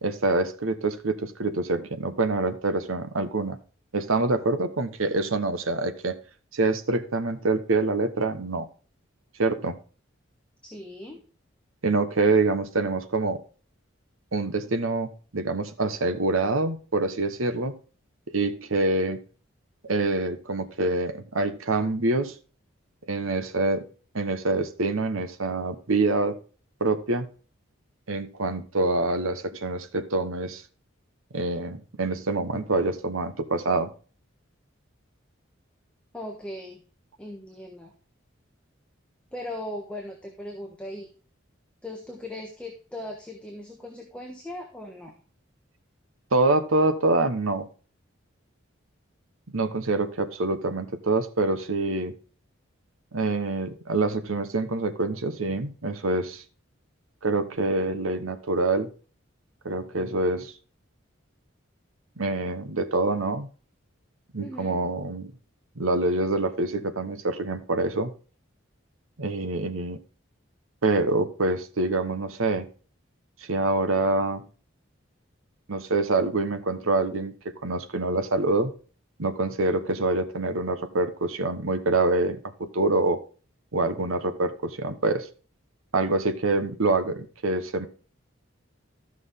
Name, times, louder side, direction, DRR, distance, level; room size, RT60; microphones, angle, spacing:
voice 1, 0.0-3.6 3.9-6.1 6.5-8.7 9.4-9.8 11.8-13.4 14.3-17.8 18.3-19.2 19.8-22.3 23.1-23.8 24.1-26.4 26.8-27.3 28.1-30.6 31.3-33.9 46.3-47.7 49.5-52.1 53.1-56.4 57.2-58.9 59.6-60.5 62.2-63.5 64.3-65.3 65.8-68.1 69.2-70.0 70.8-72.7 73.4-74.4 75.7-77.3 77.6-78.7 79.2-83.2 83.7-85.3 85.9-87.9, right 2 dB, 85° right, 9 dB, 1.2 m, -26 dB
voice 2, 10.6-11.2 36.1-36.8 37.2-37.9 39.3-41.1 41.8-45.2 64.4-64.8, left 1 dB, 5° left, 1 dB, 1.3 m, -38 dB
13.5 x 6.2 x 3.6 m, 0.39 s
head